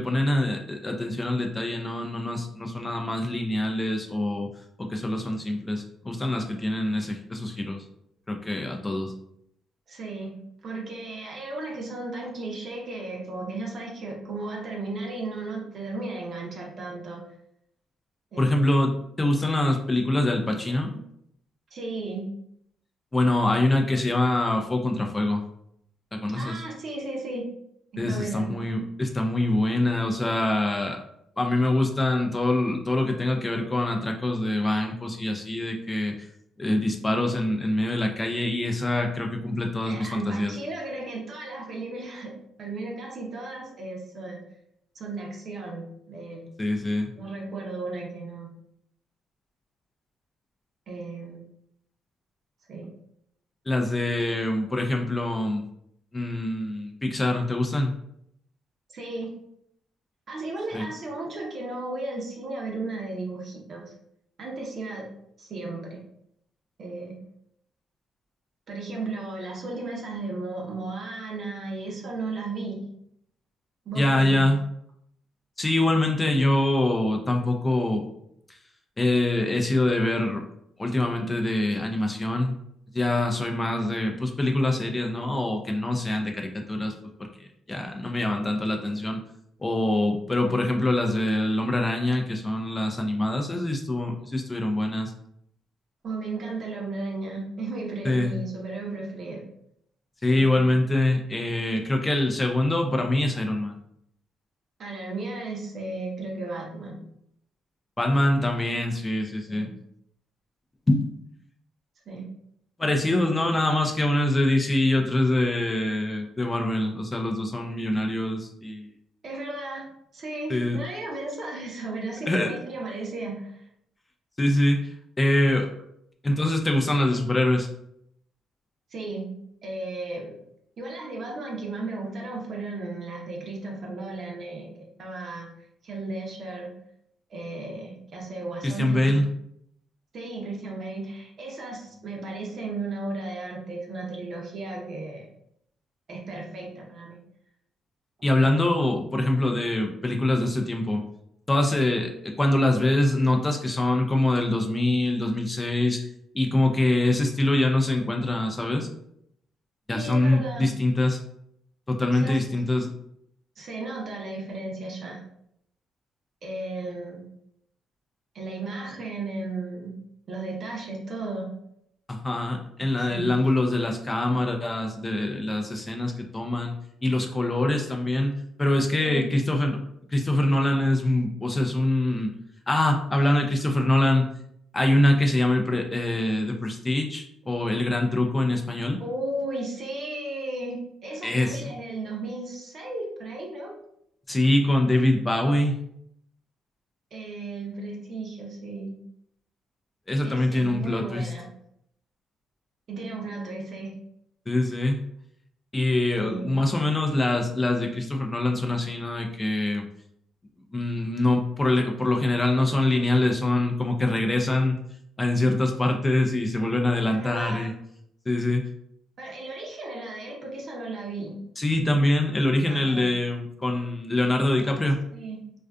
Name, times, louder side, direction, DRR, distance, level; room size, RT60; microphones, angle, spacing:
voice 1, 0.0-4.5 4.8-7.8 8.3-9.1 18.4-21.0 23.1-25.4 26.1-26.6 28.0-31.0 31.4-36.3 36.6-40.5 46.6-47.1 53.7-55.6 56.1-57.9 60.7-60.9 74.0-74.6 75.6-78.1 78.5-78.6 79.0-80.4 80.8-82.5 82.9-86.9 87.4-89.2 89.6-95.1 98.0-98.3 100.2-103.8 108.0-109.7 110.9-111.1 112.8-118.9 120.5-120.8 122.3-122.5 124.4-124.9 125.2-125.7 126.2-127.7 138.6-139.3 148.2-151.0 151.5-156.0 156.3-158.9 159.9-161.2 161.9-162.9 172.1-176.7 177.0-179.8 180.1-182.3 182.7-184.3 184.7-189.0 191.2-191.7 194.3-195.8 200.1-201.3 204.5-205.0 205.7-209.9 210.7-214.8 215.2-217.7 218.3-218.7 221.6-225.0, left 1 dB, 20° left, 3 dB, 0.4 m, -24 dB
voice 2, 9.9-10.4 10.6-17.2 18.3-18.6 21.7-22.3 26.4-27.5 27.9-28.5 39.8-44.5 44.9-46.5 47.1-48.5 50.9-51.4 52.7-53.0 58.9-59.4 60.3-63.9 64.4-65.1 65.4-66.0 66.8-67.2 68.7-72.9 73.9-74.5 96.0-99.5 100.4-100.6 104.8-107.0 109.5-109.8 112.1-112.3 119.2-123.6 128.9-129.3 129.6-130.4 130.8-134.7 135.0-135.5 135.8-136.7 137.3-139.1 140.1-145.3 146.1-147.2 148.4-148.6 159.9-160.7 162.2-162.4 163.6-165.2 166.4-167.3 168.3-170.0 170.3-171.5 173.0-173.4 179.0-179.3 189.0-193.8 197.1-198.9 200.2-201.5 202.9-203.9 206.2-206.5 217.0-217.7 219.2-221.4 222.7-223.1 225.1-225.4, right 2 dB, 55° right, 0 dB, 0.7 m, -35 dB
2.4 x 2.4 x 2.3 m, 0.73 s
cardioid pair, 90°, 0 cm